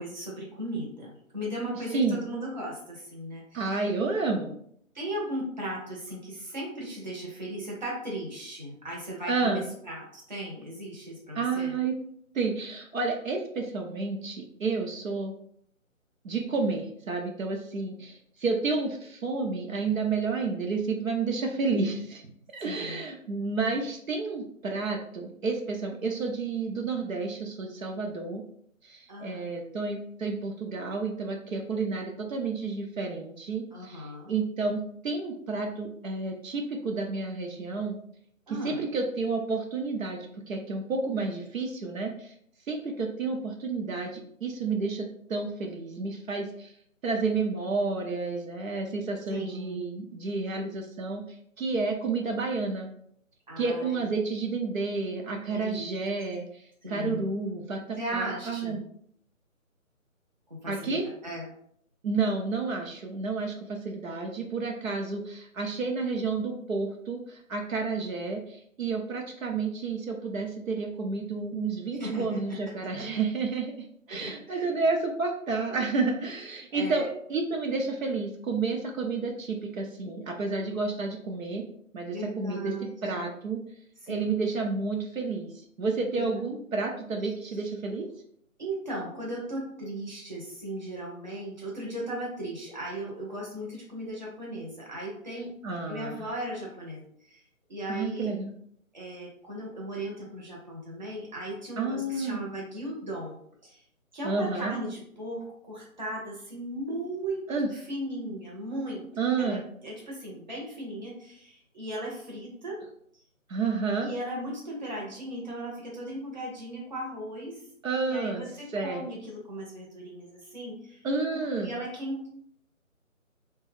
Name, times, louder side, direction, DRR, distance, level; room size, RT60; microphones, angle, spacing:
voice 1, 0.0-3.8 4.9-11.7 22.6-23.0 29.1-29.5 33.7-34.3 38.5-38.8 49.3-49.8 53.5-54.0 55.5-56.0 56.8-57.3 58.0-58.8 60.5-61.5 72.0-73.1 74.1-74.6 76.7-77.1 82.1-83.2 84.0-84.5 86.1-86.5 88.6-95.5 95.9-97.0 97.3-97.4 97.7-98.3 98.9-103.8 104.1-109.0 109.4-112.8 114.0-117.6 118.1-121.0 121.6-122.3, right 1 dB, 35° right, -4 dB, 0.8 m, -37 dB
voice 2, 3.5-4.6 9.3-9.6 11.4-11.9 12.3-15.3 16.2-28.4 28.8-38.0 38.5-42.3 42.7-46.7 47.0-51.2 51.6-52.9 53.6-58.8 60.7-61.1 62.0-73.7 74.1-81.6 81.9-82.7 83.0-83.6 84.1-88.1 95.6-96.3 97.9-98.5 101.8-102.4 104.2-104.7 107.5-107.7 109.2-109.6 113.5-114.1 117.8-118.4 118.7-119.0 121.0-121.7, right 4 dB, 70° right, 2 dB, 0.7 m, -30 dB
2.9 x 2.2 x 3.2 m, 0.66 s
figure-of-eight pair, 170°, 41 cm